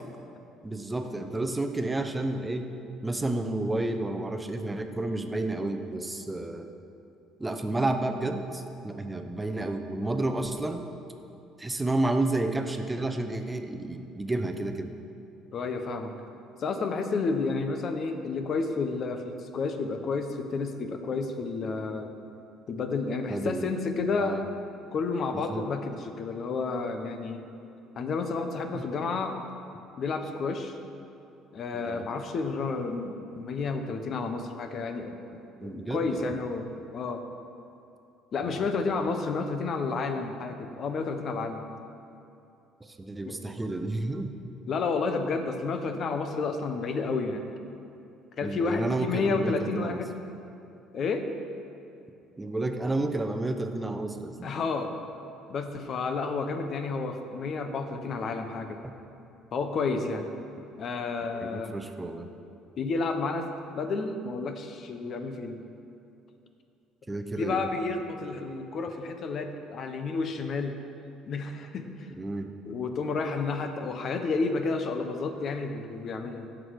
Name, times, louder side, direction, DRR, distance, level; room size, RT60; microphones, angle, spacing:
voice 1, 0.6-2.7 3.0-6.7 7.4-10.9 11.6-14.9 23.3-23.6 24.1-24.4 25.3-25.6 28.7-28.9 31.7-32.1 35.6-36.4 38.4-38.7 42.8-44.4 48.4-50.0 52.4-54.5 58.8-58.9 61.3-62.3 67.1-67.7 72.1-72.5, right 2 dB, 10° right, 6 dB, 0.8 m, -31 dB
voice 2, 15.5-16.1 16.6-22.1 22.7-24.4 24.9-27.4 27.9-29.4 30.0-30.8 31.5-35.2 35.6-36.7 36.9-37.2 38.3-41.6 43.2-43.4 44.7-47.5 48.4-50.1 50.9-51.3 54.4-54.9 55.5-58.8 59.5-60.3 60.8-61.7 62.8-63.5 63.7-65.6 67.4-70.8 71.3-72.1 72.6-76.5, left 4 dB, 45° left, 6 dB, 1.0 m, -31 dB
16.5 x 6.3 x 4.8 m, 2.7 s
cardioid pair, 115°, 0 cm